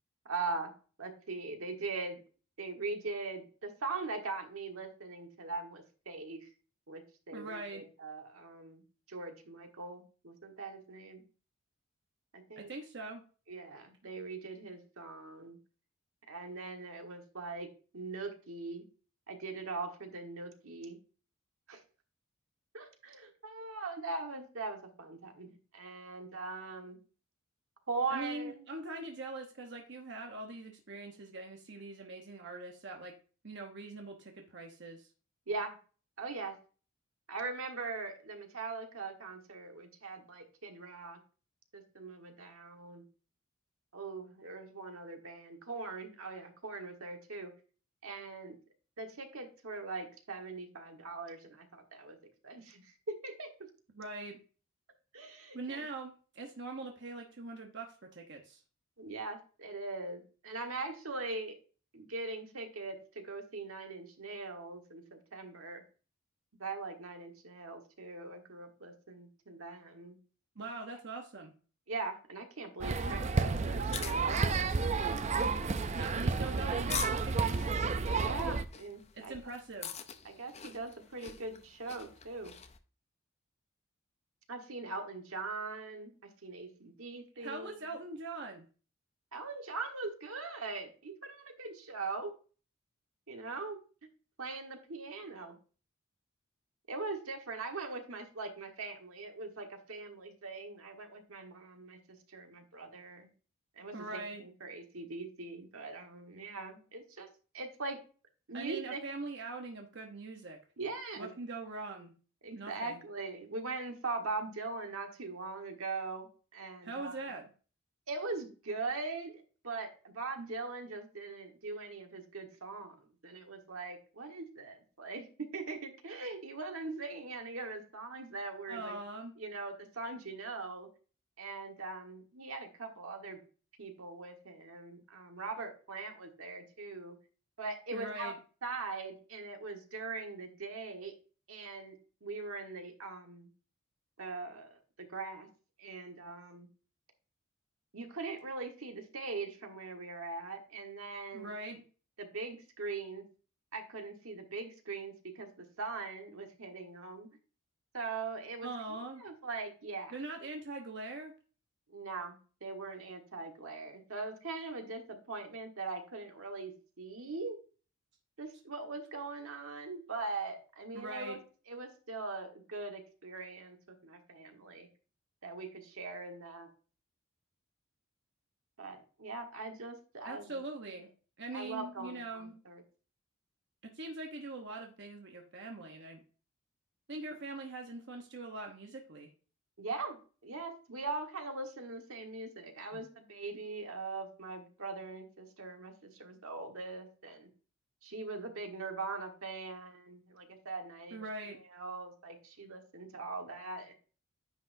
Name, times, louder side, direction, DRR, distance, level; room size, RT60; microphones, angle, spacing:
voice 1, 0.2-0.7 1.0-2.2 2.6-6.5 6.9-8.8 9.1-11.2 12.3-12.7 13.5-15.6 16.3-17.7 17.9-18.9 19.3-21.0 21.7-21.8 22.7-27.0 27.9-28.7 35.5-35.8 36.2-36.6 37.3-41.2 41.7-43.0 43.9-47.5 48.0-48.6 49.0-52.2 52.4-53.7 55.1-55.9 59.0-61.6 61.9-65.8 66.6-70.2 71.9-74.7 78.0-79.4 80.2-82.5 84.5-87.8 89.3-92.3 93.3-93.8 94.4-95.6 96.9-103.3 103.7-107.3 107.5-108.0 108.5-109.0 110.8-111.3 112.4-117.2 118.1-129.0 129.4-130.9 131.4-133.4 133.8-137.2 137.6-138.3 138.6-141.1 141.5-142.0 142.2-143.5 144.2-145.5 145.8-146.7 147.9-151.5 152.2-153.3 153.7-157.3 157.9-158.7 159.2-160.1 160.4-160.5 161.9-167.6 168.4-171.4 171.7-174.9 175.4-176.7 178.8-180.5 181.5-182.8 189.8-197.5 198.0-203.9, right 3 dB, 80° right, 4 dB, 1.4 m, -41 dB
voice 2, 7.3-7.8 12.6-13.2 28.1-33.1 33.4-35.1 53.9-54.4 55.5-58.6 70.6-71.5 75.9-77.6 79.1-79.9 87.4-88.7 103.9-104.4 108.5-110.6 111.2-112.1 112.6-113.0 116.8-117.4 128.7-129.3 137.9-138.3 151.3-151.8 158.6-159.2 160.1-161.3 170.9-171.4 180.2-181.1 181.4-182.5 183.9-186.2 187.1-189.3 192.9-193.0 201.1-201.6, right 2 dB, 55° right, 2 dB, 0.9 m, -42 dB
sound 1, 72.8-78.7, right 4 dB, 30° right, 0.4 m, -31 dB
sound 2, 73.7-82.8, left 8 dB, 30° left, 0.6 m, -45 dB
9.8 x 6.0 x 2.6 m, 0.37 s
head